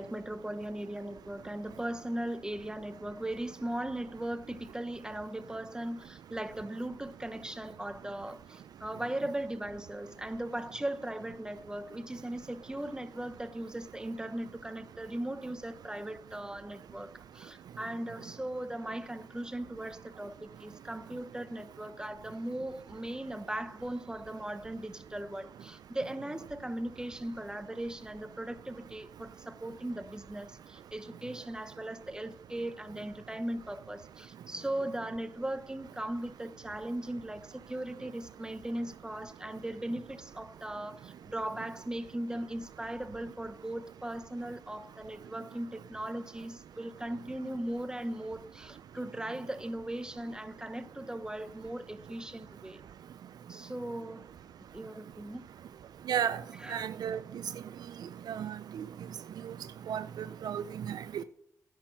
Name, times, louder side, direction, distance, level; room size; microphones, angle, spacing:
voice 1, 0.0-52.8 53.5-54.2 54.7-55.4 56.6-56.9, right 1 dB, 10° right, 0.9 m, -38 dB
voice 2, 56.1-56.4 56.7-57.2 58.3-58.8 59.9-61.2, right 9 dB, 80° right, 0.4 m, -33 dB
10.5 x 6.0 x 5.6 m
cardioid pair, 65°, 7 cm